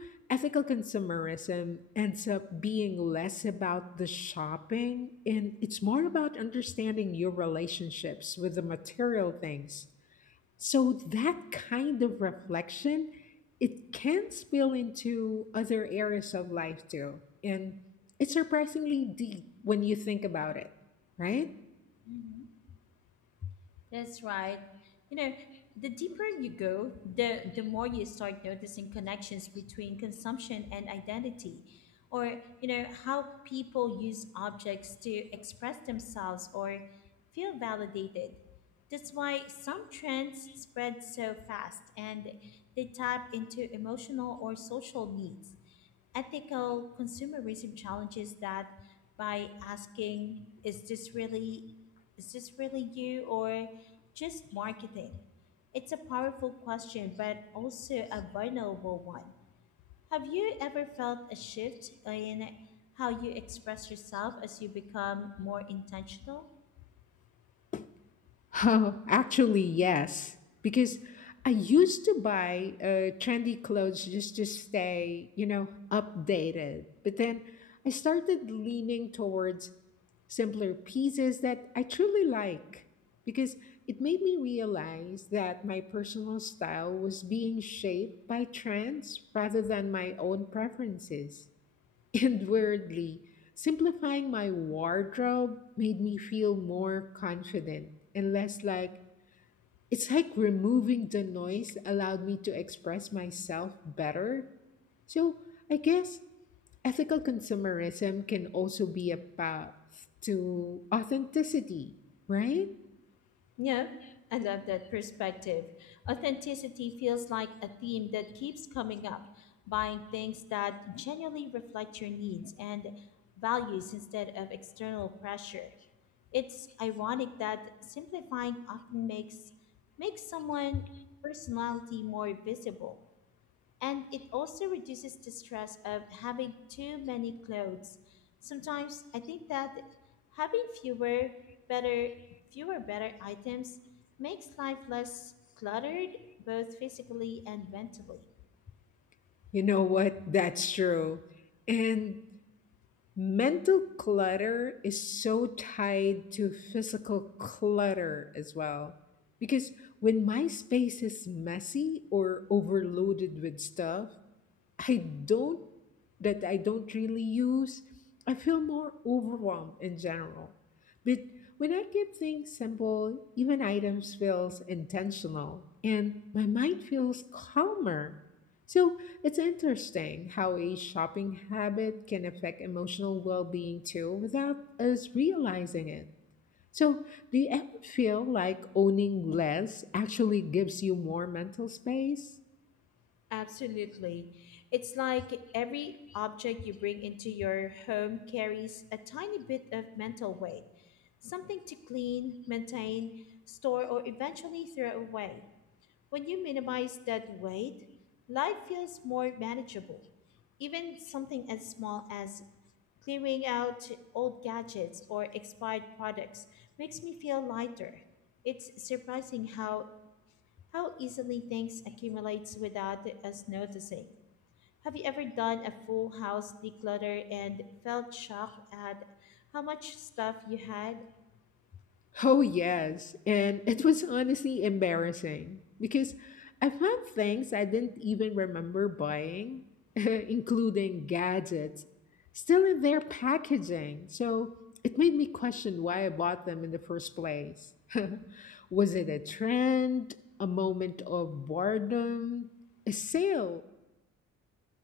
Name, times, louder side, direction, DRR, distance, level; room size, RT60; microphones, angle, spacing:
voice 1, 0.0-9.8 10.6-13.1 13.6-17.7 18.2-20.7 21.2-21.5 67.7-67.9 68.5-70.3 70.6-79.7 80.3-82.8 83.3-83.5 83.9-91.3 92.1-93.2 93.6-97.9 98.1-98.9 99.9-104.4 105.1-105.3 105.7-106.2 106.8-109.7 110.2-111.9 112.3-112.7 149.5-151.2 151.7-152.2 153.2-158.9 159.4-159.7 160.0-164.1 164.8-165.6 166.2-167.8 168.3-170.5 171.1-171.3 171.6-178.1 178.7-186.1 186.7-192.3 232.1-239.6 240.0-241.7 242.5-244.5 244.8-247.5 247.9-250.1 250.4-252.5 252.9-253.6, left 7 dB, 30° left, 15 dB, 0.3 m, -31 dB
voice 2, 22.1-22.5 23.9-24.6 25.1-25.3 25.8-31.8 32.1-36.8 37.3-38.3 38.9-45.3 46.1-48.7 49.2-51.6 52.2-53.7 54.2-55.2 55.7-59.3 60.1-62.5 63.0-66.5 113.6-113.9 114.3-122.9 123.4-125.7 126.3-127.6 127.9-129.3 130.0-130.8 131.2-133.0 133.8-137.8 138.4-139.7 140.3-141.3 141.7-142.1 142.5-143.7 144.2-145.3 145.6-146.1 146.5-148.2 193.3-200.6 201.2-203.1 203.5-205.5 206.1-207.7 208.3-210.0 210.6-212.4 213.1-218.0 218.4-219.9 220.7-224.1 224.8-229.0 229.2-231.0, left 13 dB, 80° left, 14 dB, 0.5 m, -36 dB
14.5 x 6.3 x 4.7 m, 1.0 s
cardioid pair, 90°, 30 cm